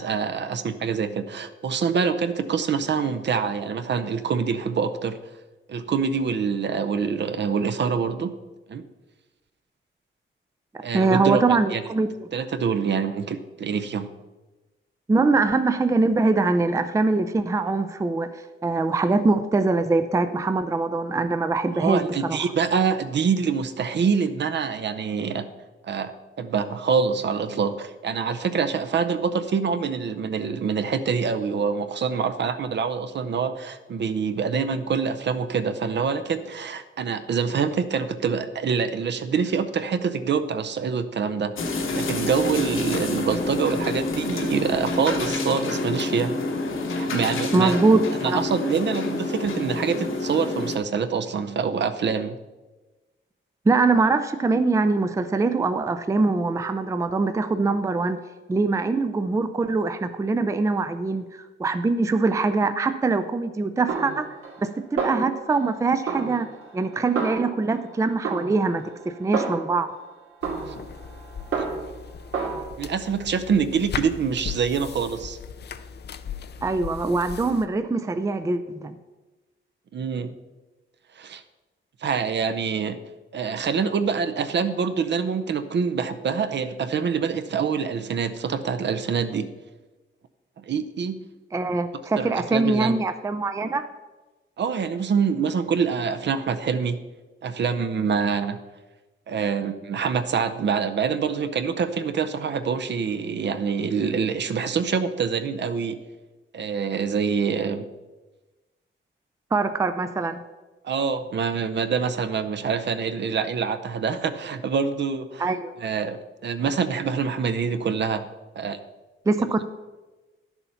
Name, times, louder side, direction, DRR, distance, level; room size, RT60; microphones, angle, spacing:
voice 1, 0.0-5.2 5.7-8.3 8.7-8.8 10.8-11.4 11.7-11.8 12.3-14.1 21.8-25.5 25.8-26.1 26.4-41.5 41.9-46.4 46.9-47.8 48.2-52.4 70.7-70.8 72.8-75.4 79.9-80.3 81.2-81.4 82.0-83.0 83.3-89.5 90.6-91.2 92.2-92.9 94.6-97.0 97.4-98.6 99.3-106.0 106.5-107.9 110.8-115.5 115.8-118.3 118.6-118.8 119.4-119.5, right 6 dB, 60° right, 11 dB, 0.7 m, -25 dB
voice 2, 10.9-12.2 15.1-18.3 18.6-22.5 47.5-48.4 53.7-58.2 58.5-64.3 64.6-66.5 66.7-68.8 69.2-69.9 76.6-78.9 91.5-93.9 109.5-110.4 115.4-115.7 119.3-119.6, right 3 dB, 15° right, 10 dB, 0.4 m, -23 dB
sound 1, 41.6-50.8, left 2 dB, 75° left, 1.3 m, -28 dB
Snare drum, 63.9-64.7 65.0-65.7 66.1-67.8 68.2-69.9 70.4-72.0 72.3-72.6, right 5 dB, 85° right, 2.2 m, -30 dB
Quietly playing cards, 70.4-77.7, left 7 dB, 55° left, 0.5 m, -38 dB
11.0 x 7.0 x 5.7 m, 1.2 s
wide cardioid pair, 160°, 21 cm